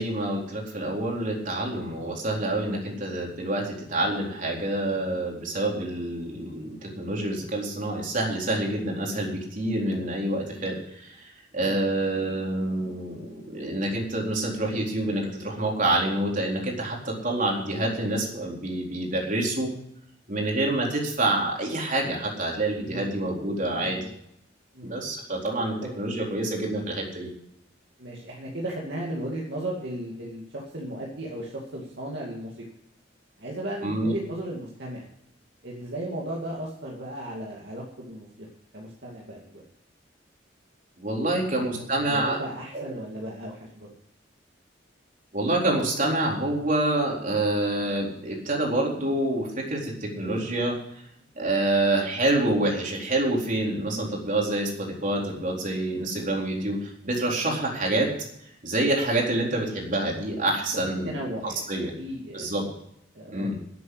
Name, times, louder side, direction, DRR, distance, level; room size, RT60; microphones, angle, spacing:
voice 1, 0.0-19.7 20.3-24.0 24.8-27.3 33.8-34.1 41.0-42.4 42.7-42.9 45.3-50.8 51.4-58.1 58.6-61.1 61.4-61.9 62.3-62.7 63.3-63.6, right 1 dB, 45° right, -1 dB, 4.1 m, -27 dB
voice 2, 11.6-11.9 22.8-23.2 23.7-24.1 24.7-25.1 25.8-26.0 28.0-32.6 33.4-35.1 35.6-38.5 38.7-39.6 41.5-43.9 53.8-54.1 60.7-62.5 63.1-63.5, right 1 dB, 65° right, -2 dB, 2.4 m, -36 dB
12.0 x 8.4 x 7.9 m, 0.72 s
head